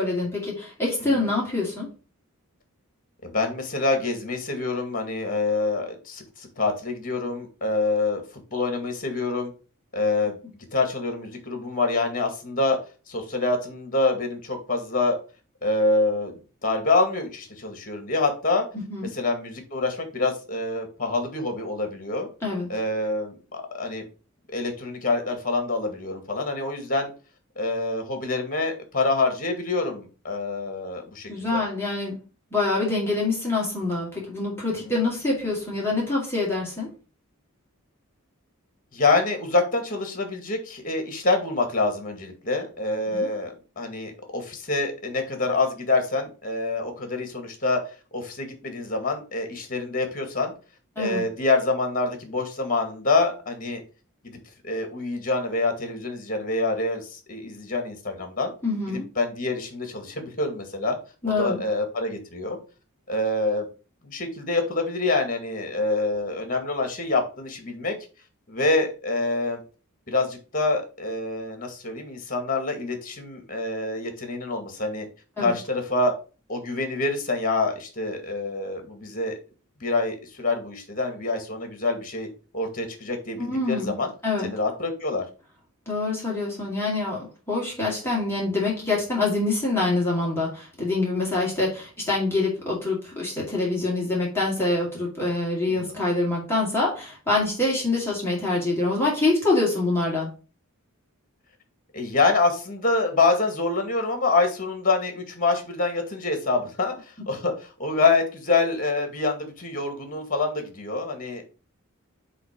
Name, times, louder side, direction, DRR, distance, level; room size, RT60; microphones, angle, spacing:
voice 1, 0.0-1.9 18.7-19.1 22.4-22.7 31.3-32.2 32.5-36.9 43.1-43.3 51.0-51.2 58.6-59.0 61.2-61.6 75.4-75.6 83.4-83.9 84.2-84.5 85.9-100.3, left 2 dB, 10° left, -4 dB, 2.4 m, -25 dB
voice 2, 3.2-9.5 9.9-10.4 10.7-12.8 13.1-15.2 15.6-18.6 19.2-22.3 22.7-24.1 24.5-27.1 27.6-31.6 34.8-34.9 38.9-47.8 48.1-50.5 51.0-53.8 54.2-54.4 54.6-58.5 58.9-61.0 61.3-62.6 63.1-63.7 64.0-67.9 68.5-69.6 70.1-75.1 75.4-76.1 76.5-79.3 79.8-82.3 82.5-84.1 84.4-85.2 95.7-96.0 101.9-111.4, left 3 dB, 40° left, 5 dB, 2.0 m, -26 dB
7.7 x 3.3 x 5.2 m, 0.34 s
head